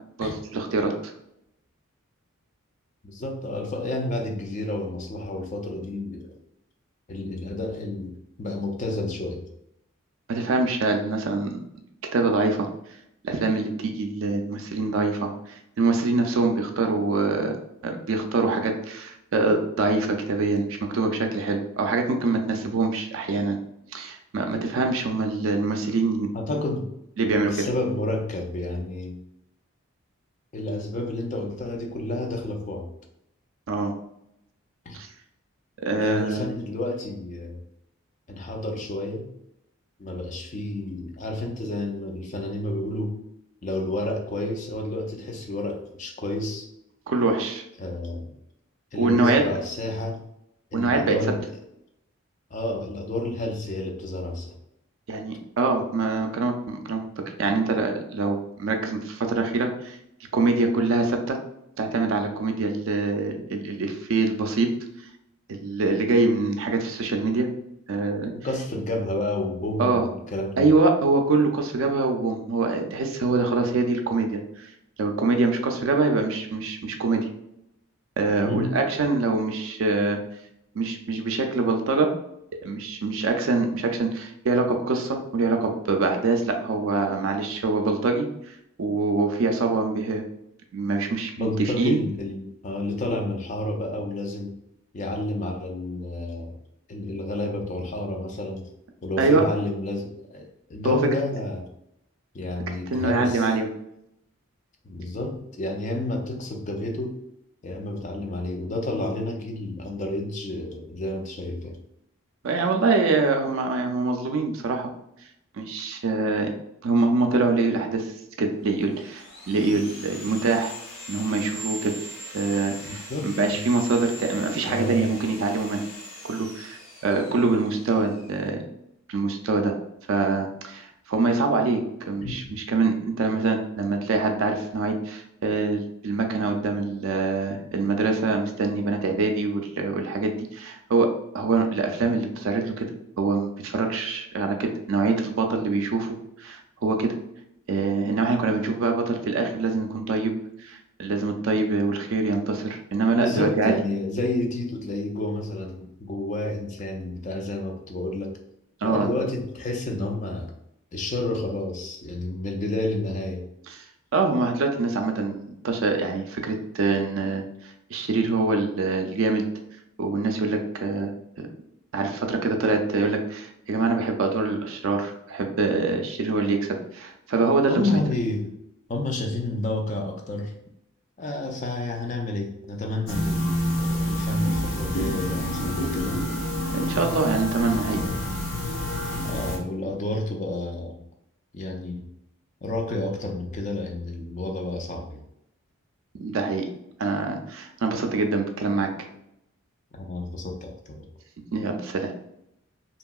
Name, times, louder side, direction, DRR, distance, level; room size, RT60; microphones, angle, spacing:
voice 1, 0.2-1.1 10.3-11.6 12.1-12.7 13.2-17.6 17.8-23.6 23.9-26.3 27.2-27.5 33.7-33.9 34.9-35.1 35.8-36.5 47.1-47.6 48.9-49.4 50.7-51.2 55.1-57.0 57.4-60.0 60.3-61.4 61.8-64.7 65.5-67.5 67.9-68.3 69.8-70.1 70.6-74.7 75.0-77.3 78.2-80.2 80.8-82.1 82.6-90.2 90.7-91.5 91.8-92.0 99.2-99.4 100.8-101.0 102.9-103.7 112.4-114.9 115.6-116.5 116.8-118.1 118.4-120.8 121.1-122.0 122.3-125.8 126.2-128.6 129.1-129.8 130.1-131.8 132.1-141.1 141.3-142.9 143.2-147.1 147.7-150.3 150.6-153.7 158.8-159.1 164.1-167.4 167.9-169.4 170.0-171.1 171.9-177.9 186.7-188.0 196.2-196.6 197.0-198.9 201.5-202.1, right 3 dB, 70° right, 4 dB, 0.4 m, -24 dB
voice 2, 3.0-6.3 7.1-8.1 8.4-9.4 26.3-26.9 27.3-29.2 30.5-32.9 34.9-35.0 36.0-37.6 38.3-39.3 40.0-43.2 43.6-46.7 47.8-48.3 48.9-50.2 50.7-51.5 52.5-54.6 68.3-70.7 78.4-78.8 91.4-94.5 94.9-96.6 96.9-98.7 99.0-101.7 102.3-103.6 104.8-107.2 107.6-111.8 122.9-123.6 124.7-125.1 132.2-132.5 153.2-158.3 158.8-160.5 160.9-163.5 177.7-178.5 178.9-180.5 181.2-186.2 187.7-188.3 189.2-191.0 191.5-192.1 192.6-195.2 199.9-201.0, left 2 dB, 35° left, 2 dB, 0.4 m, -30 dB
Sawing, 118.6-128.5, equal, 65° left, 1.4 m, -41 dB
sound 1, 183.1-189.6, equal, 85° left, 0.9 m, -27 dB
2.9 x 2.7 x 2.3 m, 0.78 s
head